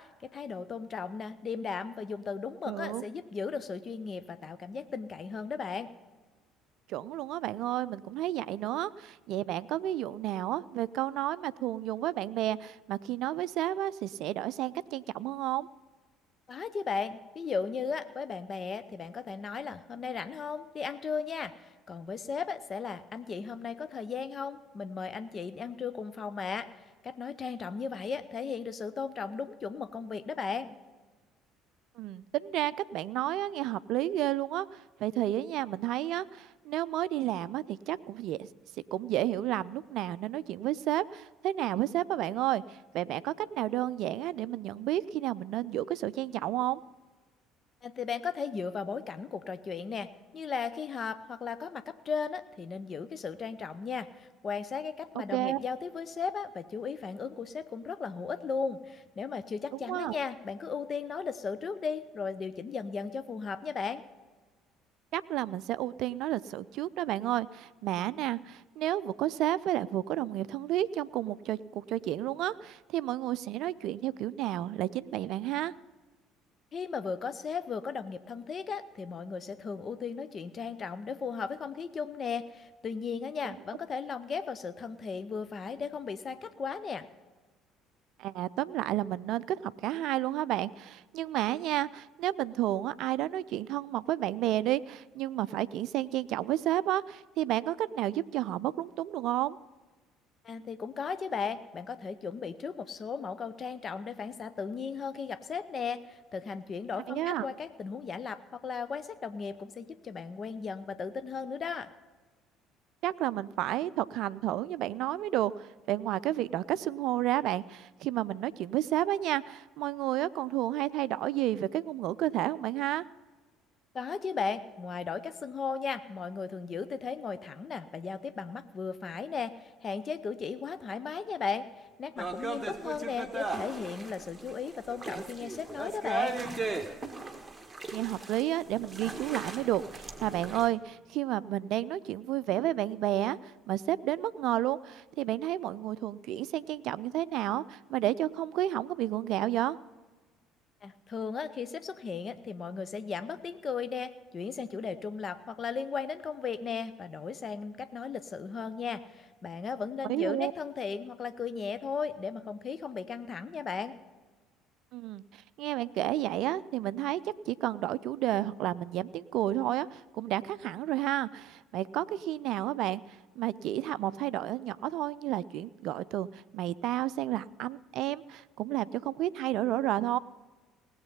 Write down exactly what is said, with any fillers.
Cái thái độ tôn trọng nè, điềm đạm và dùng từ đúng mực á, Ừ. sẽ giúp giữ được sự chuyên nghiệp và tạo cảm giác tin cậy hơn đó bạn. Chuẩn luôn á bạn ơi, mình cũng thấy vậy nữa. Vậy bạn có ví dụ nào á về câu nói mà thường dùng với bạn bè mà khi nói với sếp á thì sẽ đổi sang cách trang trọng hơn không? Có chứ bạn, ví dụ như á, với bạn bè thì bạn có thể nói là hôm nay rảnh không? Đi ăn trưa nha. Còn với sếp á, sẽ là anh chị hôm nay có thời gian không? Mình mời anh chị đi ăn trưa cùng phòng mà. Cách nói trang trọng như vậy á, thể hiện được sự tôn trọng đúng chuẩn mực công việc đó bạn. Ừm, tính ra cách bạn nói á, nghe hợp lý ghê luôn á. Vậy thì á nha, mình thấy á, nếu mới đi làm á, thì chắc cũng dễ sẽ cũng dễ hiểu lầm lúc nào nên nói chuyện với sếp, thế nào với sếp á bạn ơi. Vậy bạn có cách nào đơn giản á, để mình nhận biết khi nào mình nên giữ cái sự trang trọng không? À, thì bạn có thể dựa vào bối cảnh cuộc trò chuyện nè, như là khi họp hoặc là có mặt cấp trên á, thì nên giữ cái sự trang trọng nha. Quan sát cái cách mà đồng nghiệp OK, giao tiếp với sếp á, và chú ý phản ứng của sếp cũng rất là hữu ích luôn. Nếu mà chưa chắc đúng chắn đó á. nha, bạn cứ ưu tiên nói lịch sự trước đi, rồi điều chỉnh dần dần cho phù hợp nha bạn. Chắc là mình sẽ ưu tiên nói lịch sự trước đó bạn ơi. Mà nè, nếu vừa có sếp với lại vừa có đồng nghiệp thân thiết trong cùng một trò cuộc trò chuyện luôn á, thì mọi người sẽ nói chuyện theo kiểu nào là chính bày bạn ha? Khi mà vừa có sếp vừa có đồng nghiệp thân thiết á, thì mọi người sẽ thường ưu tiên nói chuyện trang trọng để phù hợp với không khí chung nè. Tuy nhiên á nha, vẫn có thể lồng ghép vào sự thân thiện vừa phải để không bị xa cách quá nè. À, tóm lại là mình nên kết hợp cả hai luôn hả bạn? Nhưng mà nha, nếu bình thường á, ai đó nói chuyện thân mật với bạn bè đi, nhưng mà phải chuyển sang trang trọng với sếp á, thì bạn có cách nào giúp cho họ bớt lúng túng được không? À, thì cũng có chứ bạn, bạn có thể chuẩn bị trước một số mẫu câu trang trọng để phản xạ tự nhiên hơn khi gặp sếp nè. Thực hành chuyển đổi Hay phong cách á. qua các tình huống giả lập hoặc là quan sát đồng nghiệp cũng sẽ giúp cho bạn quen dần và tự tin hơn nữa đó. Chắc là mình phải thực hành thử như bạn nói mới được. Vậy ngoài cái việc đổi cách xưng hô ra bạn, khi mà mình nói chuyện với sếp á nha, mọi người á còn thường hay thay đổi gì về cái ngôn ngữ cơ thể không bạn ha? Có chứ bạn, ngoài đổi cách xưng hô nha, mọi người thường giữ tư thế ngồi thẳng nè và giao tiếp bằng mắt vừa phải nè, hạn chế cử chỉ quá thoải mái nha bạn. Nét mặt cũng nghiêm túc hơn nè, để thể hiện là sự chú ý và tôn trọng khi nghe sếp nói đó bạn. Nghe hợp lý á, để mình ghi chú lại mới được. Mà bạn ơi, khi mà mình đang nói chuyện vui vẻ với bạn bè á, mà sếp đến bất ngờ luôn, thì bạn thấy mọi người thường chuyển sang trang trọng như thế nào á, mà để cho không khí không có bị gượng gạo vậy? À, thường á, khi sếp xuất hiện á, thì mọi người sẽ giảm bớt tiếng cười nè, chuyển sang chủ đề trung lập hoặc là liên quan đến công việc nè và đổi sang cách nói lịch sự hơn nha. Bạn á, vẫn nên Ý giữ nét luôn. thân thiện hoặc là cười nhẹ thôi để mà không khí không bị căng thẳng nha bạn. Ừm, nghe bạn kể vậy á, thì mình thấy chắc chỉ cần đổi chủ đề hoặc là mình giảm tiếng cười thôi á, cũng đã khác hẳn rồi ha. Vậy có cái khi nào á bạn, mà chỉ thà một thay đổi nhỏ thôi, như là chuyển gọi từ mày tao sang là anh em, cũng làm cho không khí thay đổi rõ rệt hông?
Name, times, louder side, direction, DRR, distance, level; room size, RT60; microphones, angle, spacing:
voice 1, 0.0-5.9 16.5-26.7 27.0-30.7 47.8-64.0 76.7-87.1 100.4-111.9 123.9-136.4 150.8-164.0, left 5 dB, 40° left, 12 dB, 0.7 m, -36 dB
voice 2, 2.7-3.0 6.9-15.7 32.0-38.5 38.9-46.8 55.3-55.6 59.9-60.2 65.1-75.7 88.2-99.6 107.1-107.5 113.0-123.1 137.9-149.8 160.1-160.5 164.9-173.0 173.4-180.2, right 13 dB, 60° right, 17 dB, 0.4 m, -31 dB
sound 1, 132.2-140.7, right 3 dB, 10° right, 1.7 m, -37 dB
18.5 x 8.1 x 5.5 m, 1.3 s
figure-of-eight pair, 55°, 0 cm